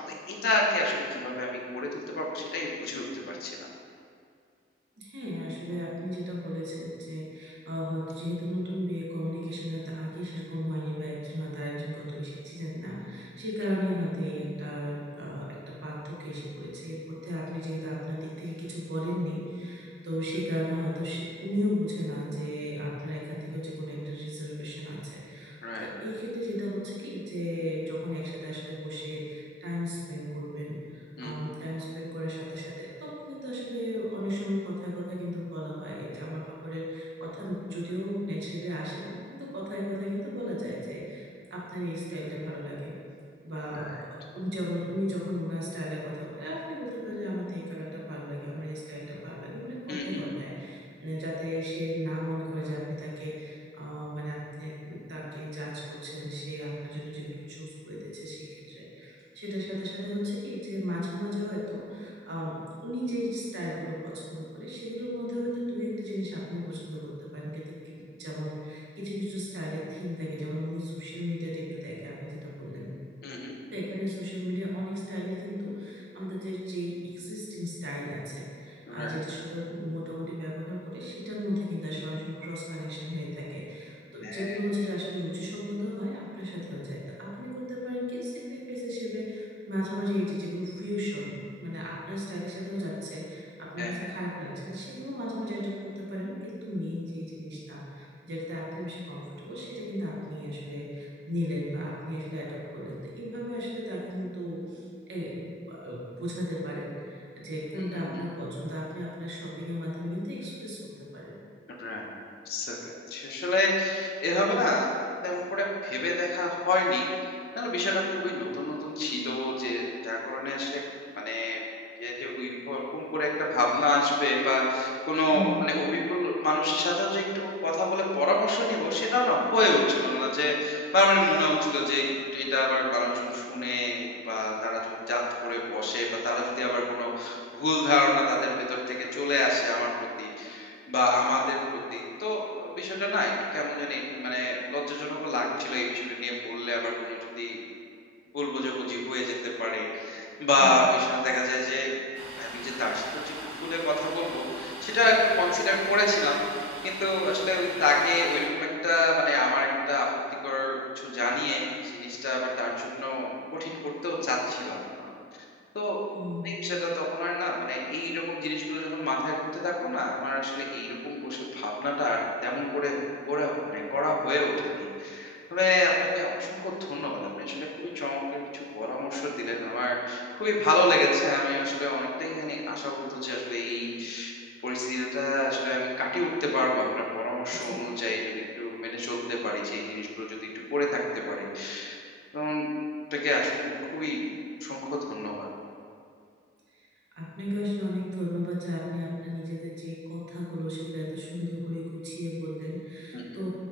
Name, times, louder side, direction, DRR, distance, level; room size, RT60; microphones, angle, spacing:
voice 1, 0.3-3.5 25.6-25.9 31.2-31.3 49.9-50.2 73.2-73.5 78.9-79.2 84.2-84.6 93.8-94.1 108.0-108.2 111.8-112.1 112.5-114.9 115.2-117.1 117.6-120.8 121.2-121.6 122.0-132.1 132.3-139.9 140.2-147.6 148.3-151.9 152.4-153.3 153.6-156.4 156.8-165.1 165.7-166.0 166.4-172.9 173.2-184.3 184.6-188.3 188.6-190.4 190.7-191.0 191.3-192.0 192.3-192.7 193.1-194.2 194.6-195.5 203.1-203.2, left 2 dB, 60° left, -1 dB, 0.4 m, -28 dB
voice 2, 5.0-42.9 43.4-72.9 73.7-111.3 125.3-125.7 150.6-150.8 166.1-166.6 187.6-187.8 196.7-196.9 197.2-203.5, equal, 75° right, -4 dB, 0.6 m, -35 dB
Domestic sounds home sounds, 152.1-158.5, right 1 dB, 35° right, 0.3 m, -41 dB
4.6 x 2.1 x 2.2 m, 2.2 s
head